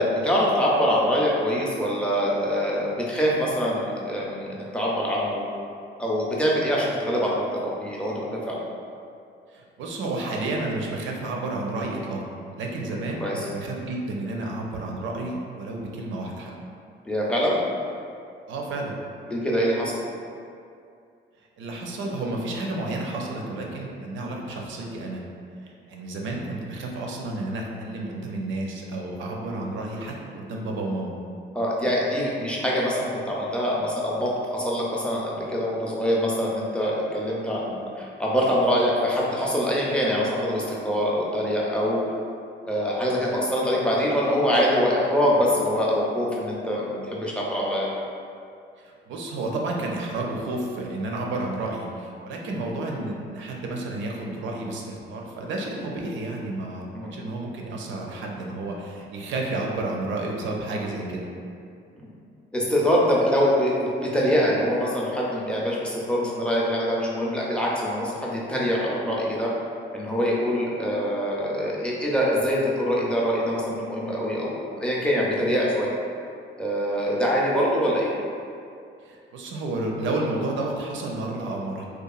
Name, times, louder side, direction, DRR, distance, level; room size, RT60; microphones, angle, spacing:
voice 1, 0.0-5.5 6.0-8.6 12.9-13.4 17.1-17.5 19.3-19.9 31.5-42.0 42.7-47.9 52.5-52.7 56.9-57.1 62.5-69.5 69.9-75.9 76.6-78.1, equal, 5° left, -5 dB, 0.5 m, -24 dB
voice 2, 9.5-16.5 18.5-19.0 21.6-25.2 25.6-31.1 48.8-56.8 57.1-61.3 79.0-82.0, right 2 dB, 70° right, -1 dB, 0.5 m, -31 dB
2.8 x 2.3 x 2.3 m, 2.4 s
cardioid pair, 90°, 20 cm